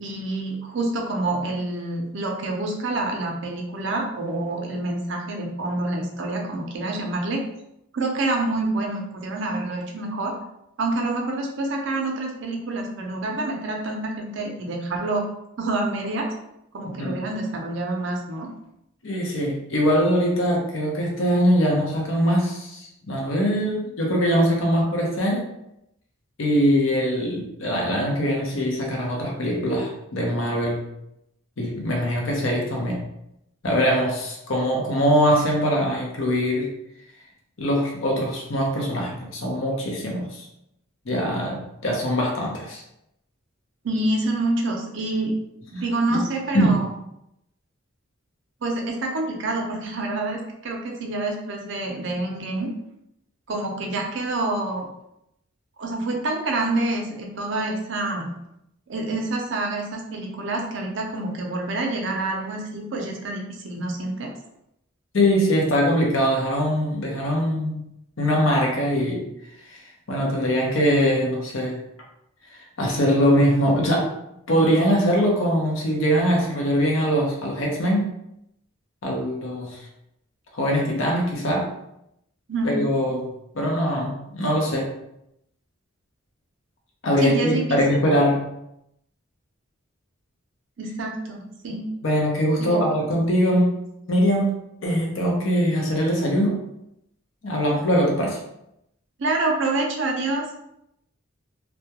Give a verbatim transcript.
Y justo como el lo que busca la la película o el mensaje de fondo, la historia, como quieras llamarle, creo que era muy bueno y pudieron haberlo hecho mejor, aunque a lo mejor después sacaran otras películas, pero en lugar de meter a tanta gente y dejarlo todo a medias, como que lo Ujú. hubieran desarrollado más, ¿no? Sí, sí. Igual ahorita creo que este año ya no sacan más. A ver, yo creo que ya no sacan más por este año. Y el, el el año que viene sí sacarán otras películas de Marvel. Y me imagino que series también. Ya veremos cómo, cómo hacen para incluir los otros nuevos personajes, porque son muchísimos. Ya, ya son bastantes. Y son muchos. Y digo, no sé, pero pues está complicado, porque la verdad es que creo que sí, ya después de de Endgame, como que ya quedó, o sea, fue tan grande es eh, toda esa e esa saga, esas películas, que ahorita como que volver a llegar a algo así, pues ya está difícil, ¿no sientes? Sí, sí, está complicado. Dejaron, dejaron una marca y bueno, tendrían que, no sé, hacer lo mismo. O sea, podrían hacerlo con, si llegan a desarrollar bien a los, a los X-Men, a los jóvenes titanes quizá, Ujú. pero, pero no, no lo sé. Habría Sí, ya es que, habría que difícil. esperar. Exacto, sí. Bueno, qué gusto hablar contigo, Miriam. Eh, tengo que hacer el desayuno. Hablamos luego, ¿te parece? Claro, provecho, adiós.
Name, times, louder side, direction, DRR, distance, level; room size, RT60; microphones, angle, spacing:
voice 1, 0.0-7.4 7.9-10.4 10.8-15.3 15.6-16.3 16.7-18.5 43.8-45.3 45.7-46.9 48.6-52.7 53.5-54.9 55.8-58.3 58.9-64.3 82.5-82.7 87.2-88.0 90.8-91.9 92.6-92.8 99.2-100.5, right 2 dB, 55° right, 1 dB, 0.5 m, -27 dB
voice 2, 16.8-17.2 19.0-25.4 26.4-30.8 31.6-33.0 33.6-36.7 37.6-40.5 41.1-42.8 46.1-46.2 46.5-46.7 65.1-67.8 68.2-69.3 69.6-69.8 70.1-71.8 72.5-74.1 74.5-78.1 79.0-79.9 80.5-81.7 82.6-83.3 83.5-84.9 87.0-88.4 92.0-93.7 94.1-94.5 94.8-96.6 97.4-98.4, equal, 65° left, -1 dB, 0.7 m, -22 dB
2.2 x 2.1 x 2.8 m, 0.82 s
head